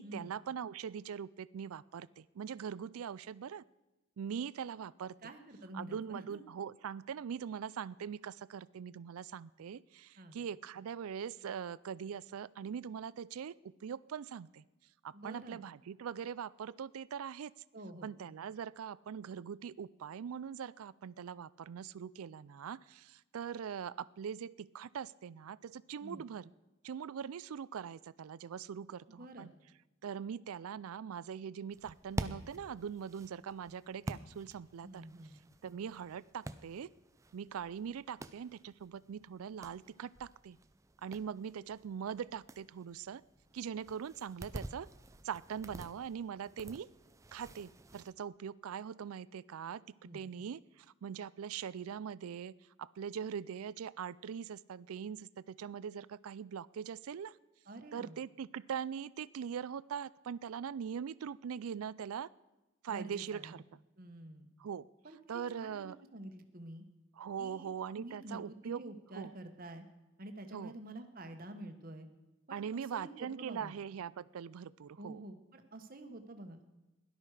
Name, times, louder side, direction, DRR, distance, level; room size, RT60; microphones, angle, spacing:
voice 1, 0.0-3.6 4.2-5.2 5.7-14.6 15.0-17.5 18.0-26.5 26.8-29.5 30.0-35.1 35.6-36.9 37.3-40.6 41.0-43.2 43.5-44.9 45.2-46.9 47.3-49.8 50.1-57.4 57.9-62.3 62.8-63.6 64.6-64.9 65.3-66.0 67.2-68.8 69.2-69.3 70.5-70.7 72.5-75.2, right 7 dB, 80° right, 19 dB, 0.4 m, -42 dB
voice 2, 5.2-6.4 10.2-10.4 15.1-15.6 17.7-18.1 26.0-26.2 29.1-29.5 34.8-35.4 50.0-50.3 57.7-58.2 62.9-63.6 64.0-64.5 65.0-65.2 65.5-66.8 67.4-67.7 68.0-69.9 70.2-72.1 72.5-73.8 75.0-76.6, right 1 dB, 40° right, 6 dB, 1.2 m, -48 dB
sound 1, 31.7-48.1, right 1 dB, 15° right, 0.5 m, -48 dB
17.0 x 12.0 x 4.9 m, 1.1 s
head